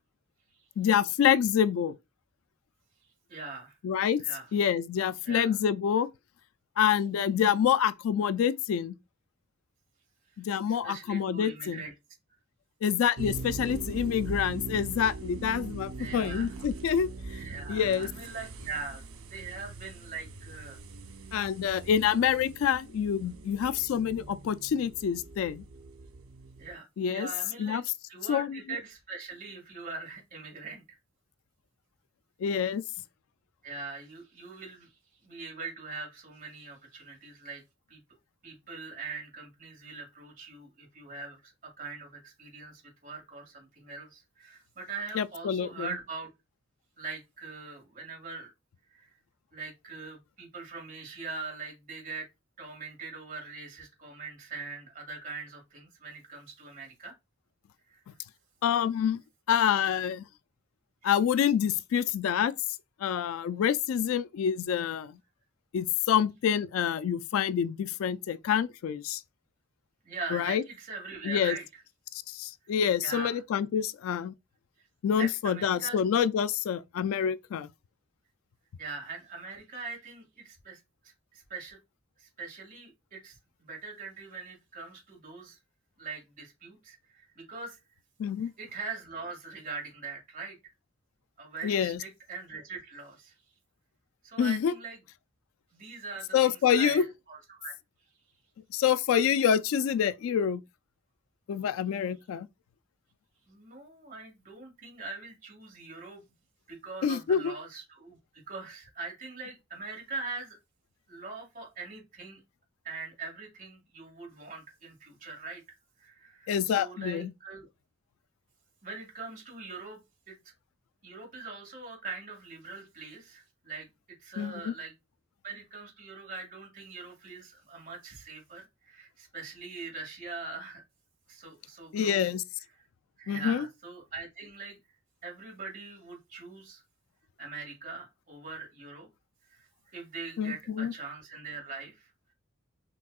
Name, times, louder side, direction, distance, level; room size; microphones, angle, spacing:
voice 1, 0.8-2.0 3.8-4.2 4.5-6.1 6.8-9.0 10.4-11.8 12.8-17.4 17.7-18.1 21.3-25.6 27.0-27.3 27.6-27.8 28.3-28.6 32.4-32.8 45.2-45.9 58.6-59.2 59.5-60.2 61.0-62.6 63.0-65.2 65.7-69.2 70.3-70.6 71.2-71.6 72.1-74.3 75.0-77.7 88.2-88.5 91.6-92.0 94.4-94.7 96.3-97.1 98.7-100.6 101.5-102.5 107.0-107.6 116.5-117.3 124.4-124.7 131.9-132.4 133.3-133.7 140.4-140.9, left 8 dB, 85° left, 0.3 m, -27 dB
voice 2, 3.3-3.8 4.2-4.4 5.2-5.5 10.7-11.9 16.0-16.6 17.3-20.8 23.6-23.8 26.6-27.8 28.1-31.0 33.6-34.9 35.2-37.6 37.9-38.0 38.4-46.3 47.0-48.5 48.9-49.1 49.5-52.3 52.6-57.1 57.9-58.0 70.0-71.8 73.0-73.4 75.2-76.0 78.8-81.8 82.2-85.6 86.0-87.8 88.6-90.7 91.4-93.3 94.2-95.0 95.7-97.7 103.5-106.3 106.7-108.2 108.5-110.6 111.1-112.4 112.8-115.6 116.0-117.7 118.8-120.0 120.3-120.4 121.0-123.9 124.2-124.9 125.4-130.8 131.3-132.2 133.2-134.8 135.2-136.8 137.4-139.1 139.5-142.1, right 4 dB, 45° right, 2.0 m, -42 dB
sound 1, 13.2-26.7, right 3 dB, 90° right, 0.6 m, -42 dB
6.0 x 2.8 x 2.3 m
head